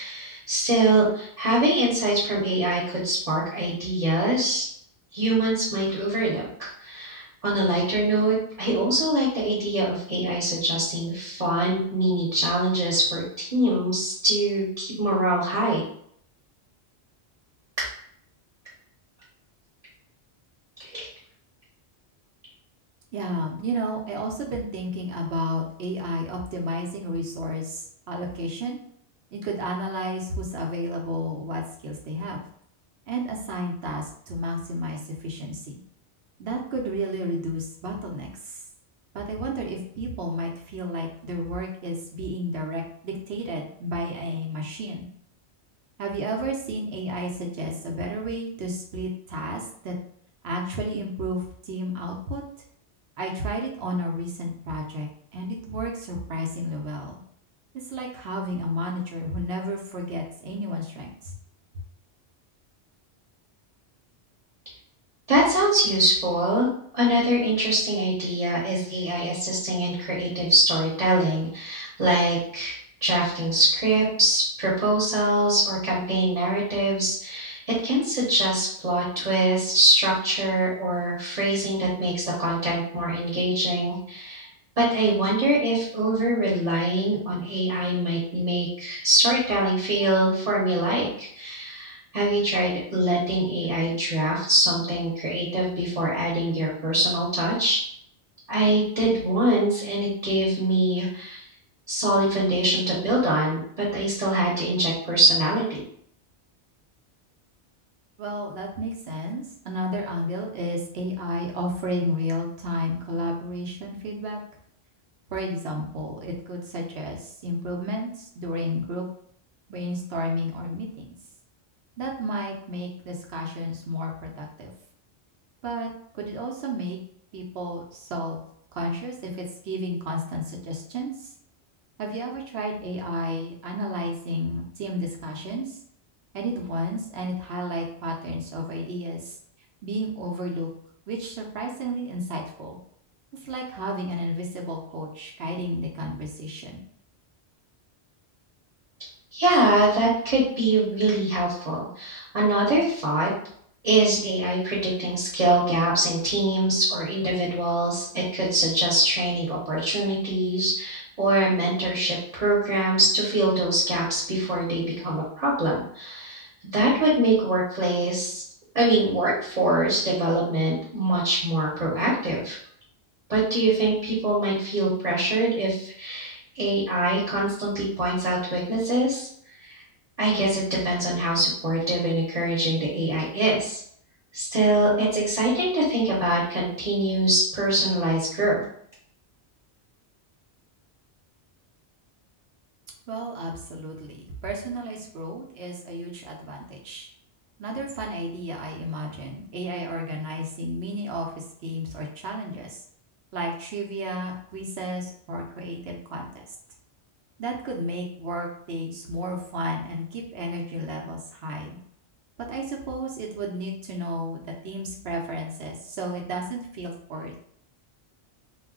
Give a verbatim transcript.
Still, having insights from A I could spark ideas humans might overlook. On a lighter note, I also like the idea of A I suggesting fun mini challenges for teams to keep morale high. Yeah, you know, I also been thinking about A I optimizing resource allocation. It could analyze who's available, what skills they have, and assign tasks to maximize efficiency. That could really reduce bottlenecks. But I wonder if people might feel like their work is being direct dictated by a machine. Have you ever seen A I suggest a better way to split tasks that actually improve team output? I tried it on a recent project and it worked surprisingly well. It's like having a manager who never forgets anyone's strengths. That sounds useful. Another interesting idea is A I assisting in creative storytelling, like drafting scripts, proposals, or campaign narratives. It can suggest plot twists, structure, or phrasing that makes the content more engaging. But I wonder if over relying on A I might make storytelling feel formulaic. Have you tried letting A I draft something creative before adding your personal touch? I did once and it gave me solid foundation to build on, but I still had to inject personality. Well, that makes sense. Another angle is A I offering real time collaboration feedback. For example, it could suggest improvements during group brainstorming or meetings. That might make discussions more productive. But could it also make people self conscious if it's giving constant suggestions? Have you ever tried A I analyzing team discussions? I did once and it highlight patterns of ideas being overlooked, which surprisingly insightful. It's like having an invisible coach guiding the conversation. Yeah, that could be really helpful. Another thought is A I predicting skill gaps in teams or individuals. It could suggest training opportunities or mentorship programs to fill those gaps before they become a problem. That would make workplace, I mean, workforce development much more proactive. But do you think people might feel pressured if A I constantly points out weaknesses? I guess it depends on how supportive and encouraging the A I is. Still, it's exciting to think about continuous personalized growth. Well, absolutely. Personalized growth is a huge advantage. Another fun idea I imagine A I organizing mini office games or challenges like trivia, quizzes, or creative contests. That could make work days more fun and keep energy levels high. But I suppose it would need to know the team's preferences so it doesn't feel forced.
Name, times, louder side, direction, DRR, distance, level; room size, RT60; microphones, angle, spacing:
voice 1, 0.0-4.7 5.1-15.8 17.8-17.9 20.8-21.1 65.3-66.7 66.9-84.5 84.8-97.8 98.5-101.5 101.9-105.8 149.3-153.3 153.8-168.4 168.7-172.6 173.3-179.3 179.6-179.8 180.2-183.8 184.3-188.6, right 1 dB, 40° right, -5 dB, 0.8 m, -23 dB
voice 2, 23.1-28.8 29.3-32.4 33.1-35.8 36.4-38.6 39.1-45.1 46.0-49.9 50.4-52.4 53.2-57.2 57.9-61.3 108.2-114.4 115.3-119.1 119.7-121.0 122.0-124.7 125.6-127.0 127.3-128.4 128.7-131.3 132.0-135.8 136.3-139.4 139.8-140.7 141.1-142.8 143.4-146.8 193.1-197.1 197.6-201.3 201.6-202.8 203.3-206.3 207.4-211.8 212.4-217.4, equal, 70° right, 0 dB, 0.8 m, -32 dB
2.3 x 2.1 x 3.5 m, 0.64 s
omnidirectional pair, 1.1 m